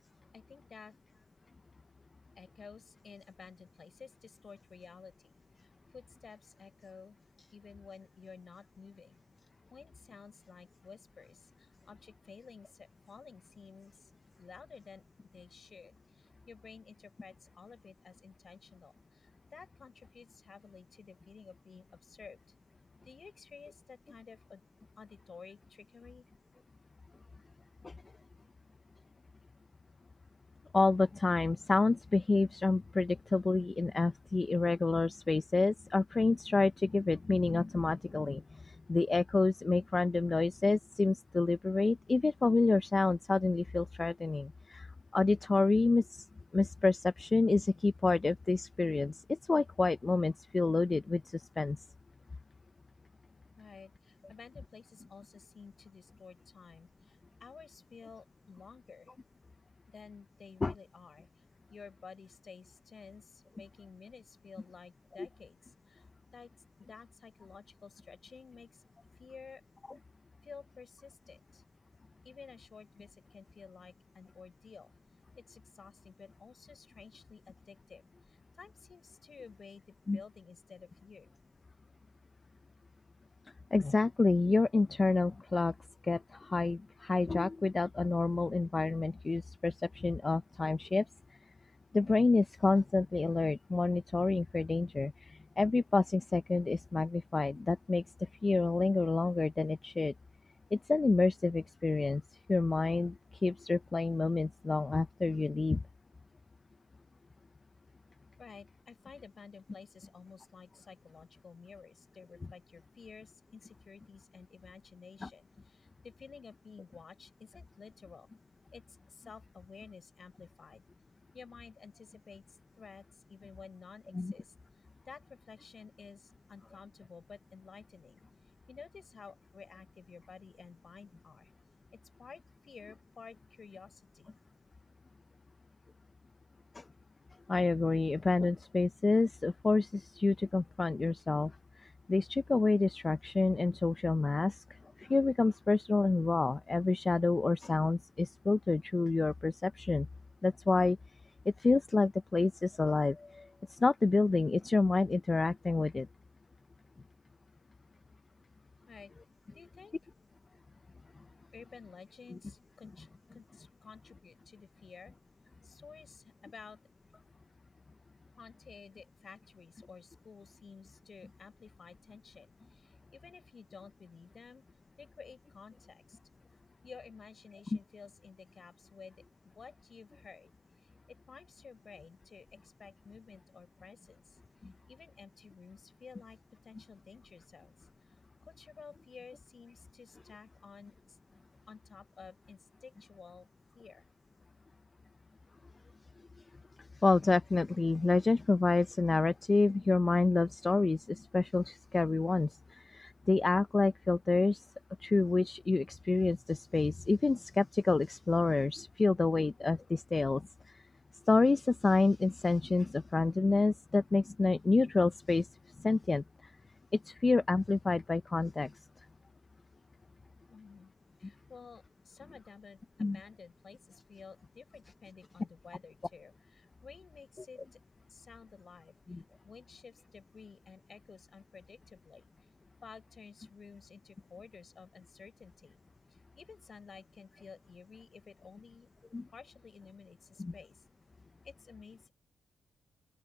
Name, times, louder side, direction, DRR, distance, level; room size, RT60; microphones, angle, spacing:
voice 1, 0.3-0.9 2.3-5.3 5.6-7.2 7.5-9.2 9.7-14.1 14.4-15.0 15.3-22.5 23.0-24.6 25.0-26.3 30.4-30.8 53.6-59.1 59.9-61.3 61.7-66.1 66.3-66.5 66.9-68.8 69.2-69.6 70.4-71.6 72.2-74.9 75.4-79.8 80.1-81.3 108.4-118.3 118.7-120.8 121.3-122.4 122.8-124.5 125.1-128.2 128.7-131.5 131.9-134.3 158.9-159.1 159.5-159.9 161.5-165.1 165.6-166.8 168.4-174.6 175.0-176.2 176.8-180.5 180.8-184.4 184.9-187.7 188.5-191.2 191.7-193.5 193.7-194.1 220.4-220.9 221.2-227.8 228.1-232.3 232.8-235.8 236.1-238.9 239.3-240.8 241.4-242.1, left 5 dB, 45° left, 7.0 m, -53 dB
voice 2, 30.7-44.9 45.1-46.2 46.5-51.8 60.6-60.7 80.1-80.2 83.7-85.7 86.0-91.0 91.9-98.0 98.4-100.1 100.7-102.2 102.5-103.1 103.4-105.8 115.2-115.3 124.1-124.3 136.7-136.8 137.5-141.5 141.8-144.6 145.0-150.1 150.4-151.0 151.6-156.1 197.0-204.6 205.0-210.4 211.3-215.5 215.8-216.2 217.1-218.7 223.0-223.2 229.1-229.2 239.1-239.2 240.4-240.5, left 3 dB, 30° left, 0.6 m, -29 dB
open air
cardioid pair, 85°, 0 cm